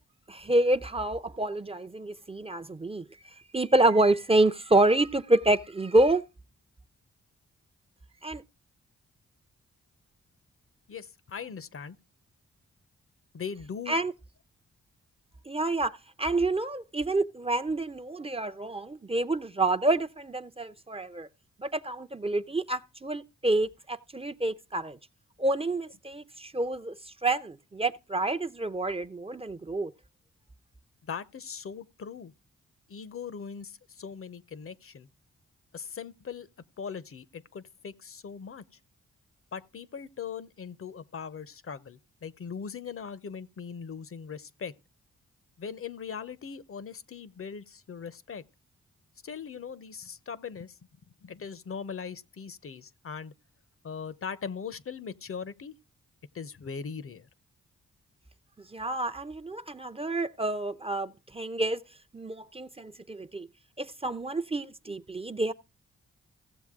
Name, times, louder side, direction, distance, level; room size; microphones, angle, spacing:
voice 1, 0.3-3.0 3.5-6.2 8.2-8.4 13.9-14.1 15.5-15.9 16.2-21.3 21.6-25.0 25.4-26.9 27.2-29.9 58.7-61.8 62.1-63.5 63.8-65.5, right 2 dB, 20° right, 0.6 m, -28 dB
voice 2, 10.9-12.0 13.3-14.0 31.0-32.3 32.9-35.1 35.7-36.5 36.8-38.6 39.5-44.7 45.6-48.4 49.2-50.8 51.2-53.3 53.8-55.7 56.3-57.3, left 6 dB, 45° left, 0.7 m, -40 dB
15.5 x 7.1 x 3.6 m
supercardioid pair, 50°, 30 cm